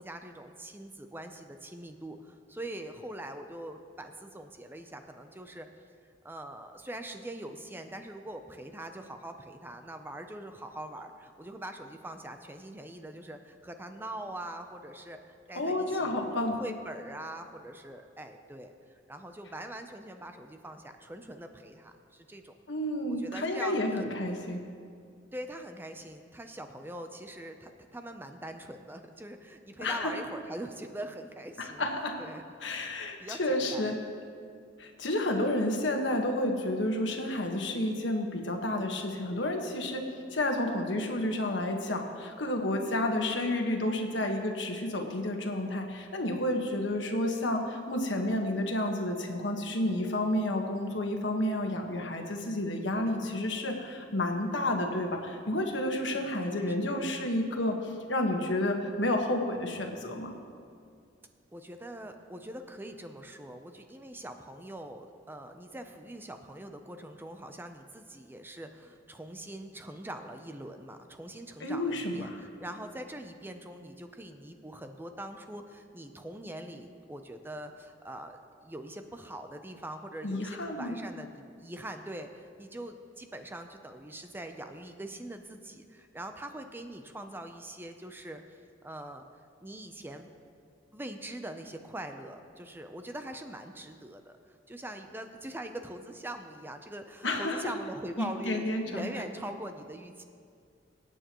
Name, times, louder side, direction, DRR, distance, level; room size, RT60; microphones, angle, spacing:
voice 1, 0.0-5.7 6.2-22.5 23.1-23.8 25.3-31.8 32.2-32.4 33.2-33.9 56.1-56.3 56.6-57.0 61.5-89.2 89.6-90.3 90.9-94.4 94.7-100.2, right 1 dB, 10° right, 6 dB, 0.6 m, -43 dB
voice 2, 15.5-16.6 22.7-24.6 29.8-30.1 31.6-32.2 32.6-34.0 34.8-40.0 40.3-60.3 71.6-72.4 80.2-81.0 97.2-97.7 98.2-99.1, left 1 dB, 75° left, 3 dB, 1.4 m, -30 dB
23.5 x 9.0 x 3.0 m, 2.3 s
head